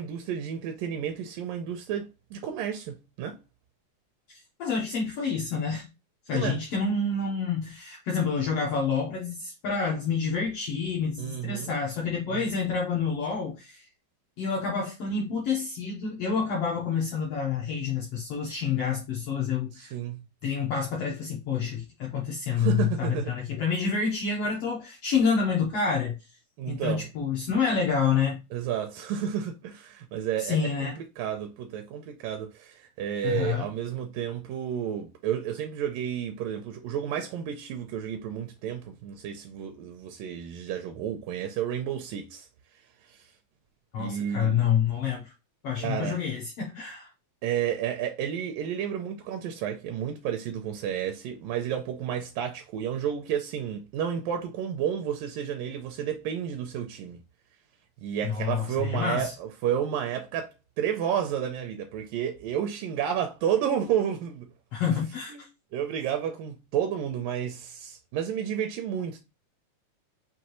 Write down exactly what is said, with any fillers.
indústria de entretenimento e sim uma indústria de comércio, né? Mas eu acho que sempre foi isso, né? A é. gente que não, não... Por exemplo, eu jogava LOL pra, des... pra me divertir, me desestressar. Uhum. Só que depois eu entrava no LOL e eu acabava ficando emputecido. Eu acabava começando a dar rage nas pessoas, xingar as pessoas. Eu Sim. dei um passo pra trás e falei assim, poxa, o que tá acontecendo? Eu tava entrando aqui pra me divertir, agora eu tô xingando a mãe do cara. Então, então tipo, isso não é legal, né? Exato. Mas é, Sim, é, é complicado, puta, é complicado. É, uhum. Ao mesmo tempo, eu, eu sempre joguei, por exemplo, o jogo mais competitivo que eu joguei por muito tempo, não sei se vo, você já jogou ou conhece, é o Rainbow Six. Nossa, e... cara, não, não lembro. Eu acho que nunca joguei esse. É, é, é, ele, ele lembra muito Counter-Strike, é muito parecido com C S, mas ele é um pouco mais tático. E é um jogo que, assim, não importa o quão bom você seja nele, você depende do seu time. E aquela Nossa, foi, uma, é foi uma época trevosa da minha vida, porque eu xingava todo mundo. Eu brigava com todo mundo, mas, mas eu me diverti muito.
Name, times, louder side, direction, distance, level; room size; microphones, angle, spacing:
voice 1, 0.0-3.4 6.3-6.6 11.2-11.7 12.3-12.5 19.8-20.2 22.6-23.3 26.6-27.1 28.5-30.9 31.2-42.5 43.1-43.2 44.0-44.6 45.8-46.2 47.4-57.2 58.0-64.5 65.3-65.4 65.7-69.2, right 9 dB, 80° right, 2.2 m, -31 dB
voice 2, 4.6-5.9 6.3-13.8 14.4-19.9 20.4-26.2 26.7-28.4 30.4-31.0 33.2-33.7 43.9-45.3 45.6-47.1 58.2-59.3 64.7-65.5, left 6 dB, 90° left, 1.3 m, -28 dB
6.4 x 2.6 x 3.0 m
omnidirectional pair, 4.1 m